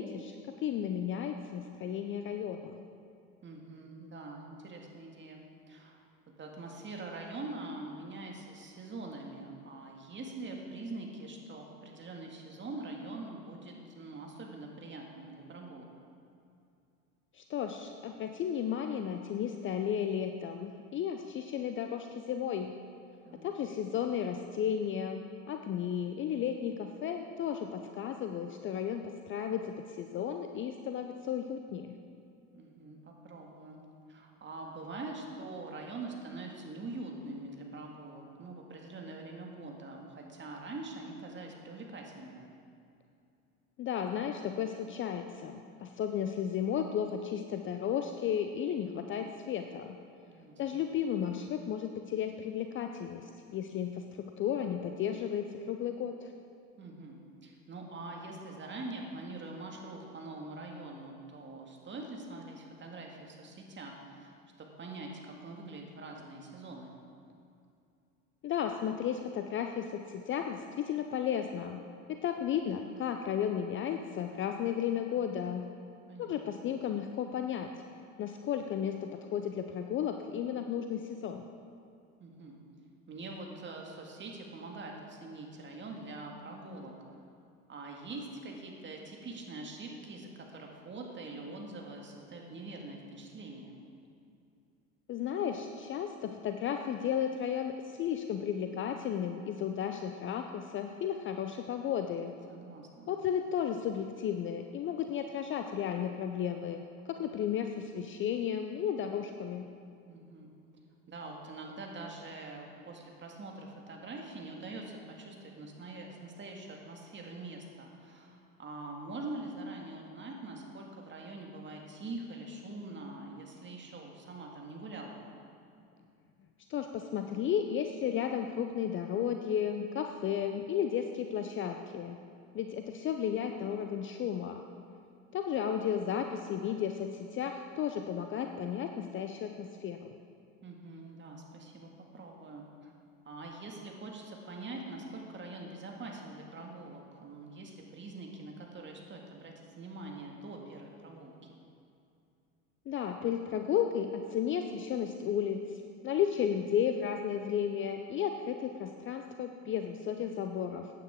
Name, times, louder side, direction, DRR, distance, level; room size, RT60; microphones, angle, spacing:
voice 1, 0.0-2.8 17.3-22.8 23.4-32.0 43.8-50.0 50.6-56.3 68.4-71.8 72.1-75.7 76.2-77.7 78.2-81.5 95.1-102.3 103.1-109.7 126.7-132.2 132.5-134.6 135.3-140.1 152.9-160.9, left 9 dB, 30° left, 6 dB, 0.5 m, -34 dB
voice 2, 3.4-6.0 6.4-15.9 23.2-23.6 32.5-33.8 34.1-42.5 50.3-50.8 56.8-67.0 76.1-76.7 82.2-82.6 83.1-86.9 87.7-93.8 102.5-103.2 110.1-110.5 111.1-125.2 140.6-142.9 143.3-151.6, right 2 dB, 25° right, 0 dB, 2.0 m, -44 dB
15.5 x 9.0 x 3.7 m, 2.5 s
hypercardioid pair, 80°, 43 cm